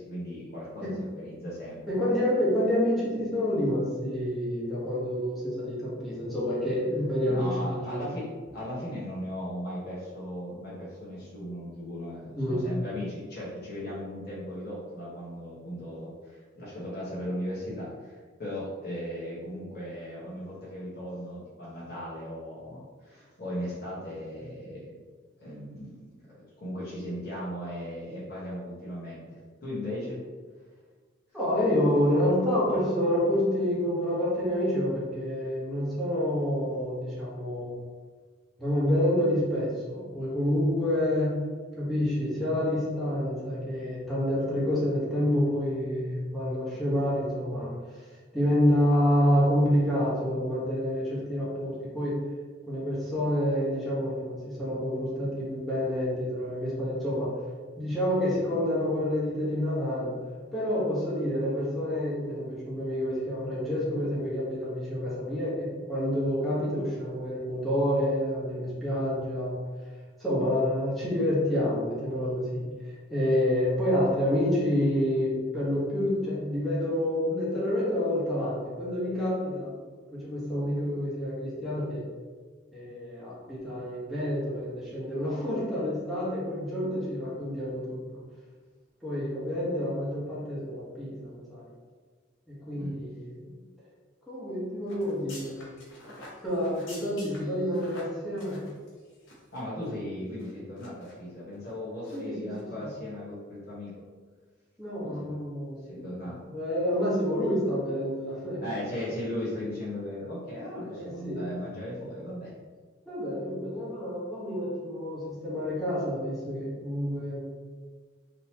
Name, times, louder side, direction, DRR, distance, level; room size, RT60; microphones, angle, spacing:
voice 1, 0.0-1.9 7.3-8.3 8.5-24.9 25.4-26.0 26.3-30.2 92.8-92.9 99.5-103.9 105.0-105.4 105.9-106.5 108.6-112.5, equal, 50° left, -9 dB, 1.3 m, -37 dB
voice 2, 1.9-8.1 12.3-12.6 31.3-37.8 38.6-41.3 41.7-48.0 48.3-52.2 52.7-57.3 57.8-60.2 60.5-69.6 70.2-72.7 73.1-79.7 80.1-82.0 82.7-88.0 89.0-91.7 92.5-93.5 94.3-95.6 96.4-98.6 102.1-102.5 102.8-102.9 104.8-106.1 106.5-108.6 110.8-111.4 113.0-117.4, left 1 dB, ahead, -9 dB, 1.2 m, -28 dB
sound 1, 94.9-99.6 99.8-99.9 100.4-101.1 101.5-101.7 102.0-102.2 102.5-102.6, left 1 dB, 80° left, 1.0 m, -48 dB
3.9 x 2.9 x 2.9 m, 1.5 s
head